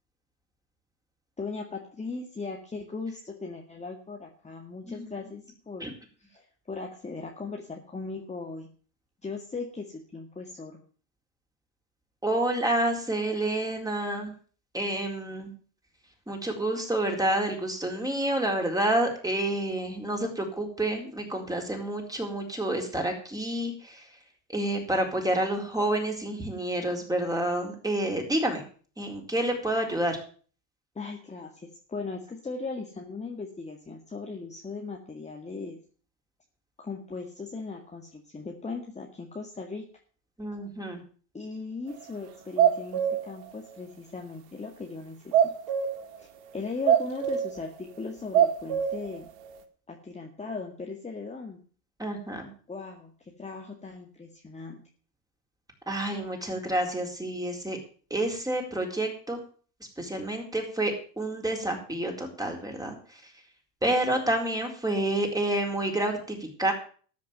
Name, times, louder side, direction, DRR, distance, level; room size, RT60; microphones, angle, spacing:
voice 1, 1.4-5.9 6.2-8.7 9.2-10.8 31.0-35.8 36.8-39.8 41.3-45.5 46.2-49.3 49.9-51.6 52.7-54.8, left 4 dB, 15° left, 1 dB, 2.0 m, -38 dB
voice 2, 12.2-14.3 14.7-15.5 16.3-24.0 24.5-28.6 29.0-30.2 40.4-41.0 52.0-52.5 55.9-57.8 58.1-59.4 60.0-63.2 63.8-66.7, right 1 dB, 5° right, 2 dB, 4.1 m, -29 dB
sound 1, 42.3-43.3 43.7-43.8 45.3-46.0 46.9-47.7 48.0-48.1 48.3-49.2 49.4-49.6, right 9 dB, 65° right, 1.9 m, -24 dB
13.5 x 5.3 x 8.9 m, 0.43 s
hypercardioid pair, 90°, 48 cm